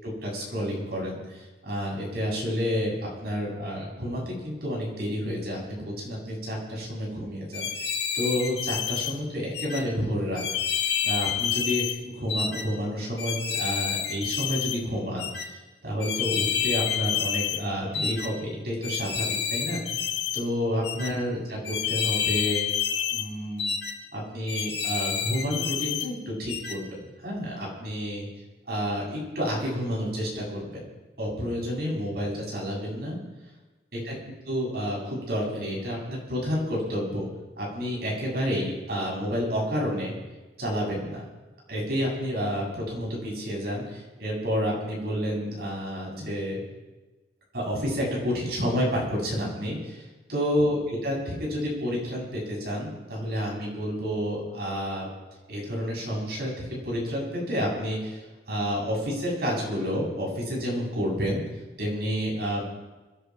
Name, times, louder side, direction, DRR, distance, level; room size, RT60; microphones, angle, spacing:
voice 1, 0.0-10.4 11.0-19.8 20.3-22.7 23.1-23.7 24.1-28.3 28.7-30.8 31.2-33.2 33.9-34.1 34.5-37.3 37.6-40.1 40.6-41.3 41.7-46.6 47.5-55.1 55.5-61.4 61.8-62.6, equal, 60° right, -3 dB, 7.8 m, -30 dB
sound 1, 7.5-9.1 9.5-9.8 10.4-12.0 12.3-12.6 13.2-14.8 15.2-15.5 16.0-17.6 17.9-18.3 18.8-20.4 20.8-21.1 21.6-23.3 23.6-23.9 24.5-26.1 26.5-26.8, left 8 dB, 65° left, 2.0 m, -29 dB
27.5 x 10.5 x 4.9 m, 1.2 s
head